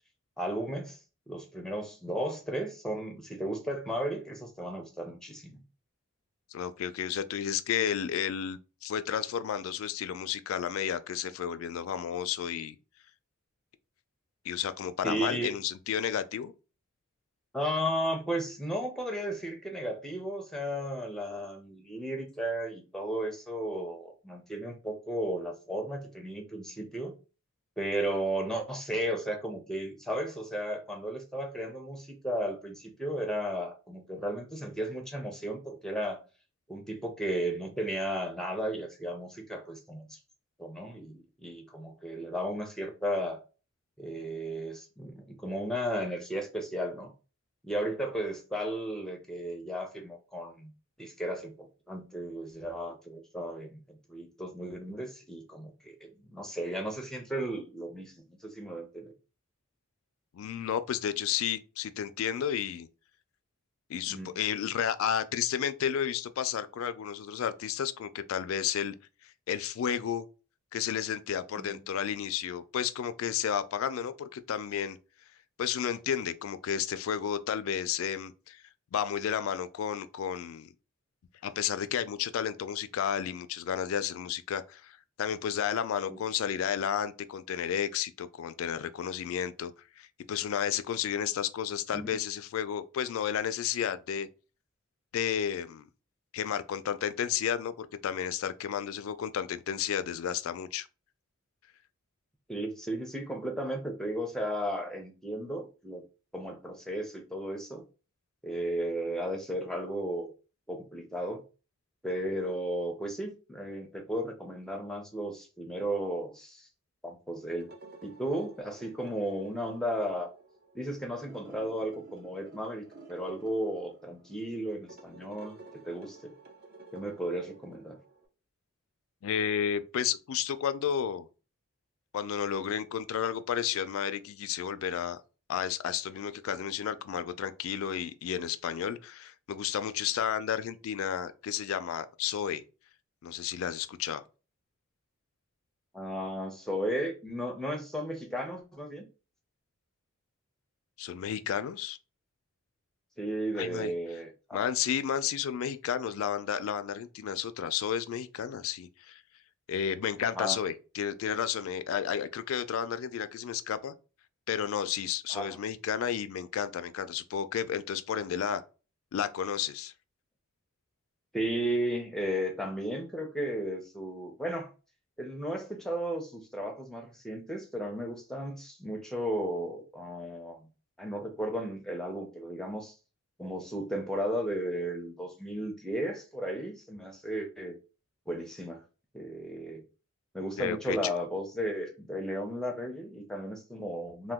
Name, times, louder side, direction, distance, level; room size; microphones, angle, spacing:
voice 1, 0.4-1.0 1.3-5.6 15.0-15.5 17.5-27.2 27.8-36.2 36.7-40.2 40.6-43.4 44.0-47.1 47.6-50.7 51.0-59.1 64.1-64.3 71.6-71.8 86.1-86.2 91.9-92.2 102.5-106.0 106.3-107.8 108.4-110.3 110.7-111.4 112.0-116.7 117.0-117.7 118.0-120.3 120.7-125.6 125.8-126.3 126.9-128.0 145.9-149.0 153.2-154.6 160.4-160.6 165.3-165.5 171.3-174.7 175.2-180.7 181.0-182.9 183.4-187.8 188.3-188.8 189.1-189.8 190.3-194.3, right 1 dB, 5° left, 0.5 m, -34 dB
voice 2, 6.5-12.8 14.5-16.5 60.3-62.9 63.9-68.9 69.5-70.2 70.7-75.0 75.6-78.6 78.9-80.7 81.4-94.3 95.1-95.9 96.3-100.9 129.2-131.3 132.1-135.2 135.5-142.6 143.2-144.2 151.0-152.0 153.6-153.9 154.5-159.2 159.7-163.9 164.5-168.6 169.1-169.9 190.6-191.1, left 8 dB, 75° left, 0.3 m, -32 dB
sound 1, 117.5-128.3, right 3 dB, 45° right, 0.6 m, -53 dB
2.8 x 2.2 x 3.4 m
head